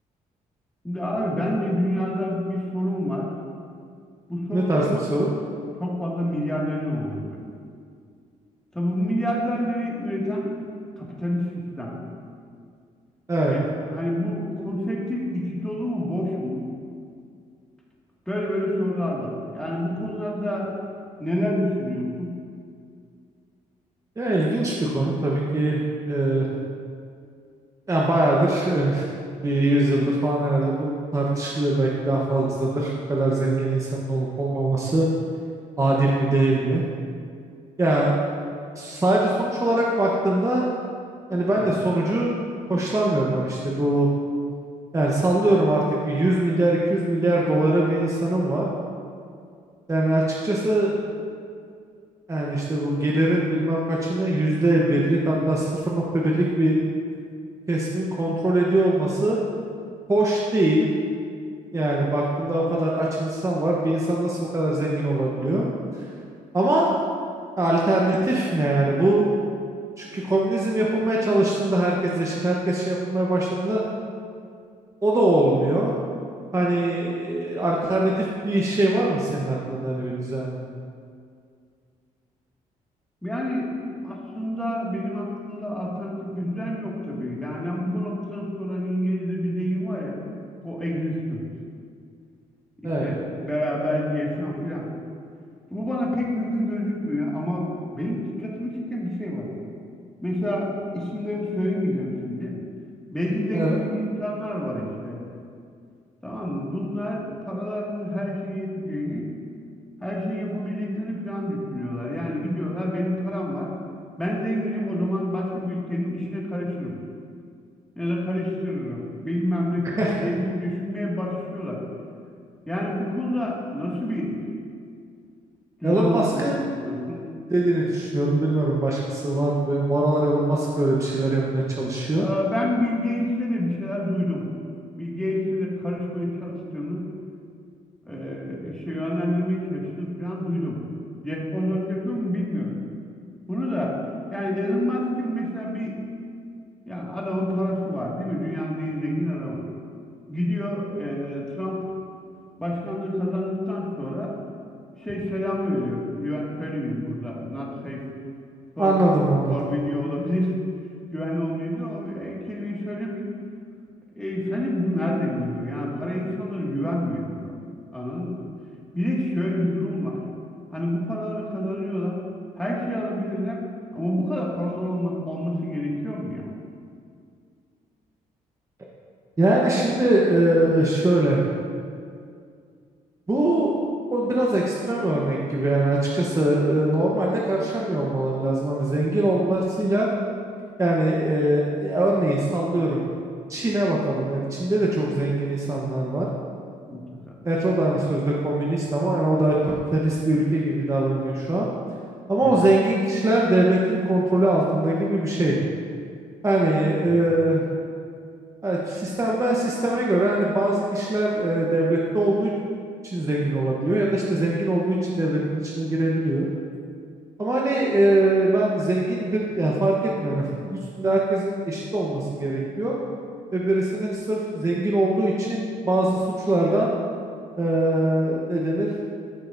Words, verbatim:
Şimdi abi bence dünyada bir sorun var. Bu Ne sorun da tarz bir çok soru? çok fazla milyarderler oluşu. Tabii bu milyarderleri üreten kapitalist sistem. Evet. Ve hani bu konseptin içi dolu mu boş mu? Böyle böyle sorular var. Yani bu konularda neler düşünüyorsun? Ya ilginç bir konu tabii ki. E, yani bayağıdır e, bir yüzyıldır falan herhalde bu tartışılıyor, belki daha fazladır. Bu kadar zengin insanın olup olmaması adil mi değil mi? Ya sadece sonuç olarak baktığımda hani ben de sonucu hoşlanmıyorum abi, işte bu, yani sallıyorum artık bir yüz milyar iki yüz milyar doları bir insanım var. Yani açıkçası yani işte bu gelirin bilmem kaçını yüzde birlik hatta sıfır nokta birlik bir kesimin kontrol ediyor olması hoş değil. Yani baktığında o kadar aç insan var. Bir insan nasıl bu kadar zengin olabiliyor? Ama alternatif ne yani? Bu, çünkü komünizm yapılmaya çalıştığında herkes eşit, herkes şey yapılmaya başladığında o da olmuyor. Hani e, alternatif bir şey var mı senin aklında bir düzen? Yani aslında benim aklımda alternatif bir düzen yok tabii. Yani ama bu noktadan sonra hani İngilizce bir deyim var ya, coexistence. Evet. İşte beraber yaşam filan. Bu bana pek mümkün gözükmüyor ama benim dikkatimi çeken bir şey var. Mesela isimlerini söylemeyeceğim şimdi. Belli Evet. zengin insanlar var işte. Tamam mı? Bunlar paralarının her şeyi yeteceğini, her şeyi yapabileceklerini falan düşünüyorlar. Yani gidiyorlar, benim param var. Ben zenginim, o zaman başka bir ülkenin işine karışırım. Ya da karıştırırım. Bilmem ne diye düşünmeye başlıyorlar. Yani bu konuda nasıl bir Elon düşünce Musk'ın oluşturuyorsun? dediğini düşünüyorum. Bilmiyorum, başkası var mı? Benim bu aralar Elon Musk böyle bir şeyler yapmaya çalışıyor. Ee, Ben Bill Gates'le de bir şeyler duydum. Bill Gates'le de karışmaya çalıştığını, eee şey yönlendirmeye çalıştığını falan duydum. Jeff Bezos yapıyor mu bilmiyorum. Bunu da yani Elon Musk'ın mesela bir, yani adamın parası var değil mi? Dünyanın en zengin adamı. Gidiyor eee, Trump başkanlığı kazandıktan sonra şey selam veriyor. Güven söylemeyeyim burada. Not safe for, Anladım, for anladım. video olabilir. Güvenli olmayınca o e, kelimeyi söylemeyeyim. E, seni bu nereden biliyor? Yani para insanlara güvenmiyor. Anladın mı? Bir de şöyle bir durum var. Hani bu paraları kazanıyorlar. Her şeyi alabilirler. Ama bu kadar paralar olma- olması gerekiyor mu ya? Yani şimdi e, şöyle, bu o biraz ekstrem örnek gibi, yani açıkçası e, normalde karışamıyor olmaları lazım. Hani zengin olmasıyla, yani e, örneğin sallıyorum, Çin'e bakalım. Yani Çin'de de çok zengin insanlar var. Mutlaka. Evet, o da hani sözde komünist ama yani o da kapitalist bir ülke gibi davranıyor şu an. Ama o Evet. zengin kişiler devletin kontrolü altında gibi bir şey. Hani e, evet, sistemden sisteme göre hani bazı kişiler e, devlette olduğu için zengin olabiliyor ya da işte zengin olduğu için devletin içine girebiliyor. Ama hani e, ben zengin bir, yani fark etmiyorum. Üstünde herkesin eşit olması gerekiyor. Ve birisinin sırf zengin olduğu için bazı suçlardan e, ne denir?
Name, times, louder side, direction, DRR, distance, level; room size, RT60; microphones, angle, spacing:
voice 1, 0.8-3.3 4.3-4.8 5.2-5.3 5.8-7.4 8.7-10.6 11.0-11.5 11.8-12.0 13.5-16.7 18.3-20.7 21.2-22.4 41.6-41.7 83.2-83.7 84.0-90.2 90.6-91.4 92.8-94.9 95.7-99.5 100.2-102.6 103.1-105.3 106.2-109.3 110.0-113.7 114.2-116.9 118.0-121.8 122.7-124.4 125.8-126.5 126.8-127.2 132.2-134.5 135.0-137.0 138.0-140.8 141.2-142.8 143.5-143.9 144.3-145.9 146.9-149.6 150.3-151.9 152.6-154.3 155.0-158.1 158.8-159.0 159.5-160.6 161.1-163.3 164.2-167.5 167.9-168.5 168.9-170.2 170.7-172.2 172.6-173.6 173.9-176.5 196.9-197.4 202.4-202.5, left 1 dB, 5° left, -5 dB, 2.0 m, -28 dB
voice 2, 4.5-5.3 13.3-13.5 24.2-26.5 27.9-29.1 29.4-35.1 35.8-36.8 37.8-38.1 38.7-40.7 41.3-42.3 42.7-44.1 44.9-48.7 49.9-51.0 52.3-56.8 57.7-59.4 60.1-60.9 61.7-65.7 65.9-66.1 66.5-66.9 67.6-69.3 70.0-73.8 75.0-75.9 76.5-80.5 92.8-93.2 103.5-103.8 120.0-120.3 125.8-126.6 127.5-132.3 158.8-159.6 179.4-181.5 183.3-183.7 184.1-190.1 190.8-193.0 193.5-196.3 197.4-201.7 202.3-205.6 206.4-207.6 208.6-212.5 213.0-216.5 217.4-223.0 223.5-226.9 227.6-228.9, right 1 dB, 20° right, -3 dB, 1.0 m, -22 dB
13.5 x 6.5 x 2.7 m, 2.2 s
cardioid pair, 95°, 14 cm